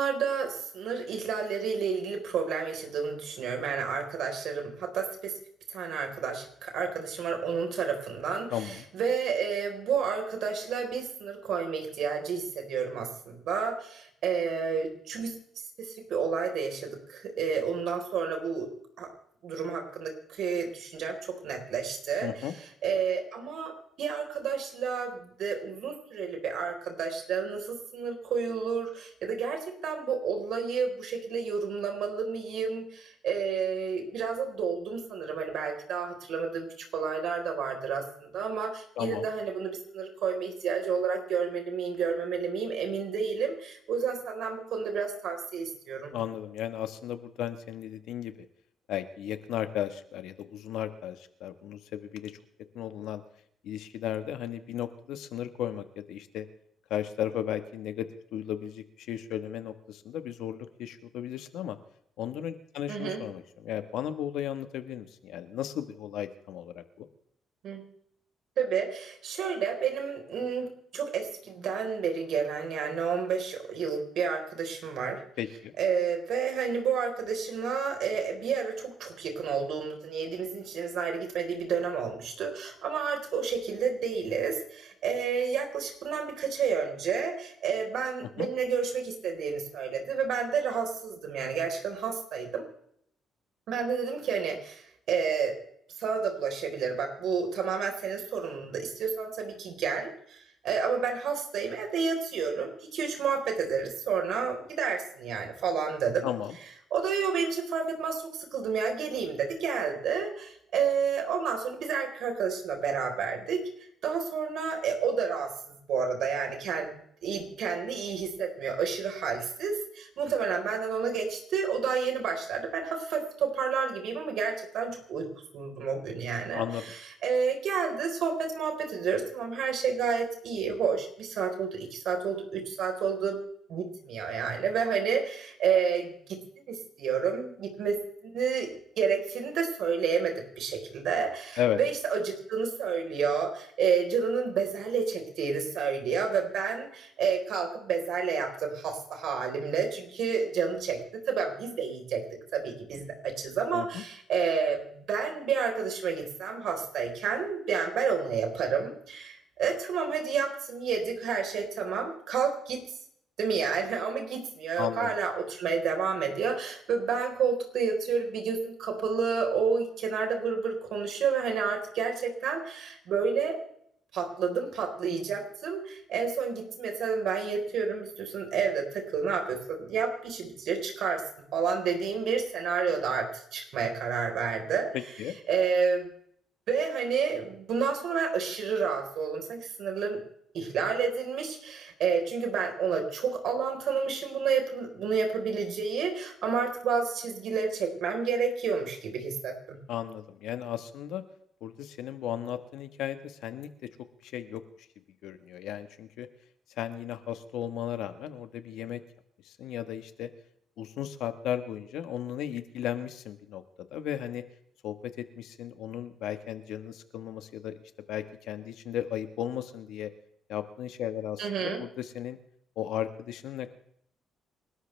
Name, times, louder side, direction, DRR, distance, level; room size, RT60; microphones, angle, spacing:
voice 1, 0.0-5.3 5.7-8.5 9.0-15.3 15.8-18.7 19.0-19.1 19.4-22.3 22.8-46.1 62.9-63.2 67.6-67.8 68.6-75.2 75.8-92.6 93.7-94.8 95.1-95.6 96.0-100.4 100.6-106.3 106.9-113.7 114.0-125.3 125.5-126.6 127.2-133.4 133.7-136.4 136.7-138.0 138.2-162.9 163.4-173.6 174.1-185.0 185.5-186.1 186.7-190.2 190.5-199.8 221.4-221.8, right 6 dB, 75° right, 3 dB, 4.4 m, -30 dB
voice 2, 8.5-8.8 22.2-22.5 39.0-39.3 46.1-48.3 48.9-52.4 52.7-53.2 53.6-56.5 56.9-61.8 62.2-67.1 75.4-75.7 88.2-88.5 106.2-106.6 126.5-126.8 141.6-141.8 153.7-154.0 164.8-165.1 184.9-185.3 199.9-201.2 201.6-203.9 204.2-204.6 205.2-206.3 206.8-209.0 209.4-210.3 210.8-214.4 214.8-217.8 218.1-220.1 220.5-222.4 222.8-223.8, left 10 dB, 85° left, 9 dB, 1.4 m, -35 dB
28.0 x 13.0 x 3.4 m, 0.69 s
cardioid pair, 90°, 0 cm